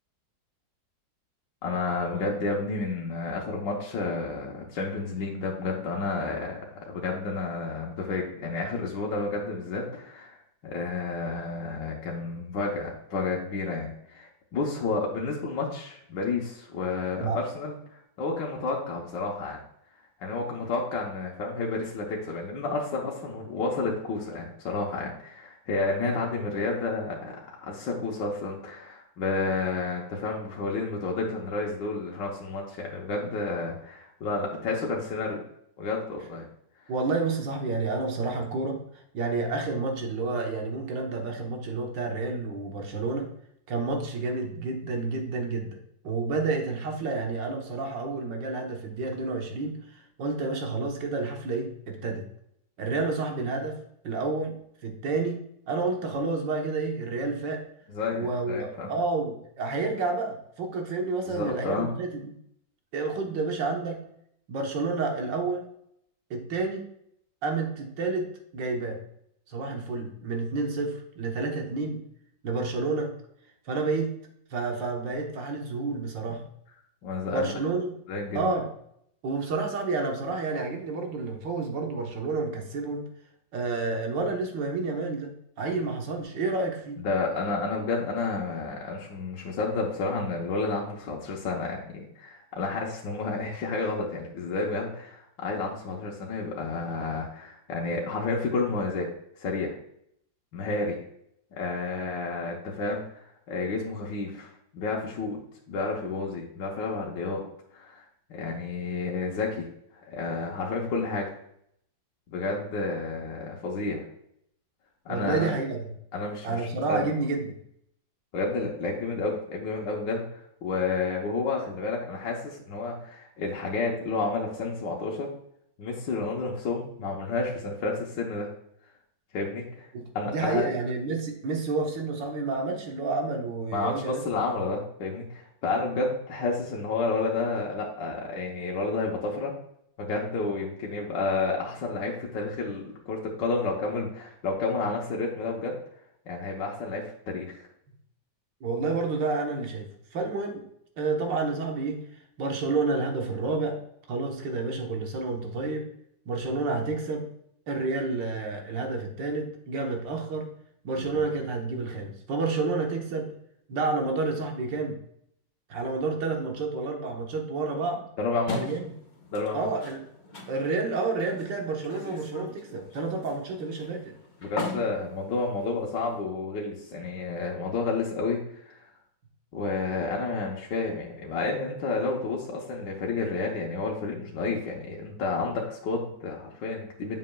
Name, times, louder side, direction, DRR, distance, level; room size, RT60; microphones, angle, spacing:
voice 1, 1.6-17.8 18.2-19.6 20.2-35.4 35.8-36.5 57.9-58.9 61.2-61.9 77.0-77.5 78.1-78.6 87.0-99.1 99.4-99.7 100.5-101.0 101.5-105.4 105.7-107.4 107.7-109.7 110.0-111.3 112.3-114.0 115.0-115.6 116.1-117.1 118.3-125.3 125.8-128.5 129.3-129.9 130.1-130.6 133.7-139.5 140.0-145.8 146.3-147.6 161.0-161.3 168.2-168.6 169.3-169.7 174.4-178.8 179.5-187.2, left 3 dB, 75° left, -2 dB, 1.6 m, -30 dB
voice 2, 36.9-38.8 39.1-43.3 43.7-45.7 46.0-52.2 52.8-53.8 54.0-57.6 58.1-62.2 62.9-64.0 64.5-65.7 66.3-66.8 67.4-69.0 69.5-72.0 72.4-73.1 73.7-74.2 74.5-76.4 77.3-78.0 78.3-78.7 79.2-83.1 83.5-85.3 85.6-87.0 115.1-115.8 116.4-117.6 129.9-134.2 148.6-150.6 151.0-152.0 152.4-153.8 154.1-155.9 156.3-157.3 157.7-160.5 160.8-163.3 163.7-165.0 165.7-168.1 168.5-168.8 169.5-170.0 170.5-174.1, right 3 dB, 75° right, 2 dB, 1.8 m, -30 dB
sound 1, 168.5-176.2, left 2 dB, 30° left, 1.1 m, -42 dB
7.6 x 6.6 x 2.3 m, 0.71 s
omnidirectional pair, 2.0 m